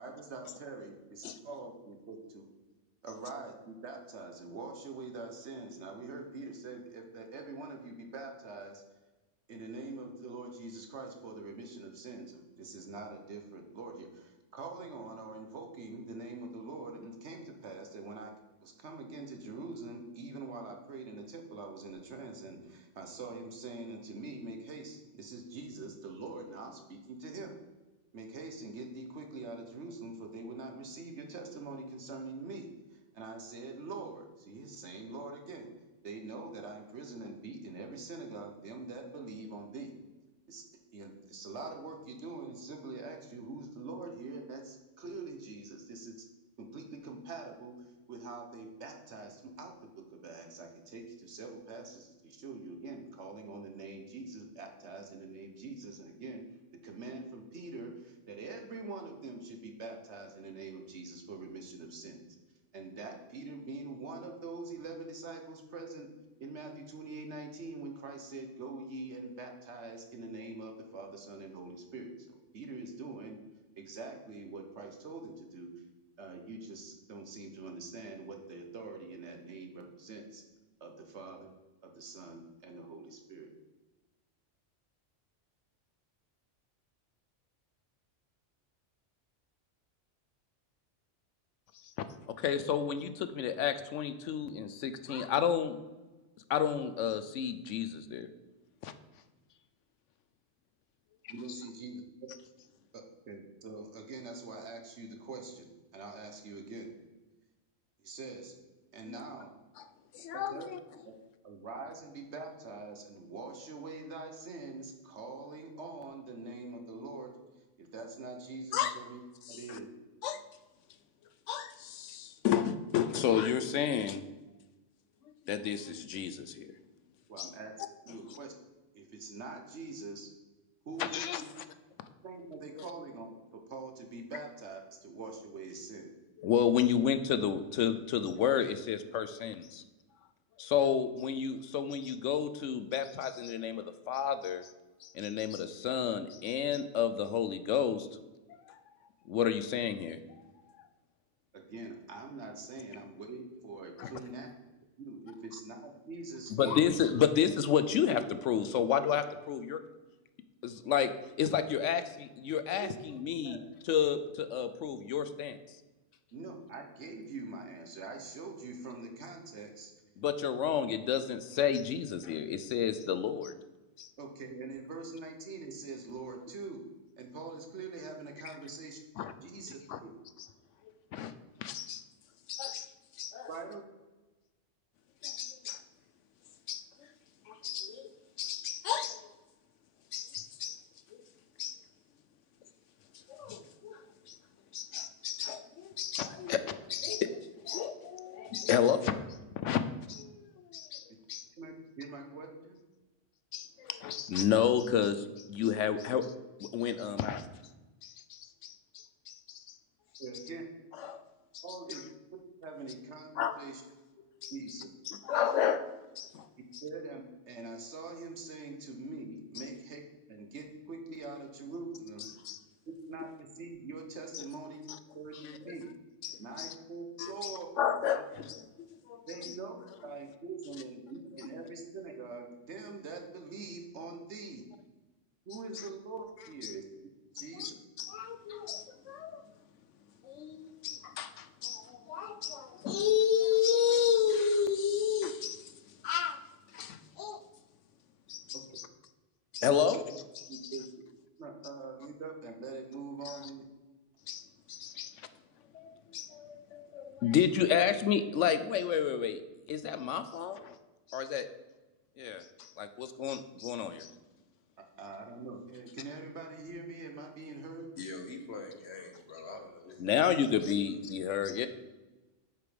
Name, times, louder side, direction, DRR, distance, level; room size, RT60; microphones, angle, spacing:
voice 1, 0.0-2.5 3.0-8.8 9.5-18.3 18.6-27.5 28.1-35.7 36.0-39.9 40.5-40.6 40.9-46.3 46.6-47.7 48.1-56.4 56.8-62.2 62.7-66.1 66.4-73.4 73.8-75.8 76.2-80.4 80.8-81.5 81.8-83.5 101.3-102.0 102.9-105.7 105.9-106.9 108.0-108.5 108.9-109.5 110.3-110.7 111.0-111.1 111.4-117.3 117.8-119.2 119.5-119.9 127.3-127.7 128.0-128.5 128.9-130.3 130.9-131.2 132.2-136.1 151.5-154.5 155.0-157.0 162.8-162.9 163.4-163.6 166.3-169.9 170.6-170.7 174.2-176.8 177.2-179.0 179.4-180.1 183.5-183.8 201.6-202.8 210.2-210.7 211.6-212.0 212.6-213.3 213.6-213.8 214.5-214.9 216.8-220.0 220.3-222.3 223.1-224.8 225.1-225.8 226.4-227.9 228.1-228.2 229.2-229.8 230.0-234.7 235.5-236.8 237.3-237.8 249.6-250.0 250.5-250.9 251.4-253.6 265.0-267.9, right 3 dB, 70° right, 4 dB, 1.3 m, -44 dB
voice 2, 92.4-95.8 96.5-98.3 98.8-98.9 109.1-109.2 109.8-109.9 110.1-110.8 118.7-118.9 119.5-119.8 120.2-120.4 121.5-124.2 125.5-126.7 127.4-127.5 128.1-128.4 131.0-131.4 132.8-132.9 136.4-139.8 140.6-144.7 145.0-148.1 148.6-148.8 149.3-150.2 150.8-150.9 154.0-154.1 156.5-159.8 160.6-161.1 161.4-163.6 163.8-165.6 170.2-173.5 174.0-174.1 179.2-179.3 179.9-180.0 180.4-180.5 181.1-181.3 181.6-182.0 182.5-183.5 185.2-185.8 186.7-186.8 187.5-188.1 188.4-189.2 190.1-190.8 191.6-191.8 193.1-194.4 194.7-199.8 200.1-201.5 203.5-206.3 206.6-207.5 208.0-209.8 210.1-210.2 211.0-211.2 211.5-211.6 211.9-212.0 213.4-213.5 214.4-214.8 215.1-215.9 216.2-216.5 216.7-216.8 219.6-219.7 222.4-222.6 224.3-224.4 224.9-225.0 225.4-225.5 226.2-226.7 227.2-229.5 235.7-235.8 236.6-236.7 237.4-237.7 238.0-239.4 240.2-245.7 246.0-246.4 246.7-247.4 248.3-248.9 249.5-250.0 250.5-250.8 253.2-253.4 254.3-255.3 255.7-259.4 259.7-260.8 261.1-261.5 262.2-264.1 270.0-271.7, left 9 dB, 80° left, 11 dB, 0.9 m, -31 dB
voice 3, 268.0-270.1, left 3 dB, 60° left, 5 dB, 1.2 m, -44 dB
7.7 x 5.1 x 5.0 m, 1.1 s
omnidirectional pair, 1.2 m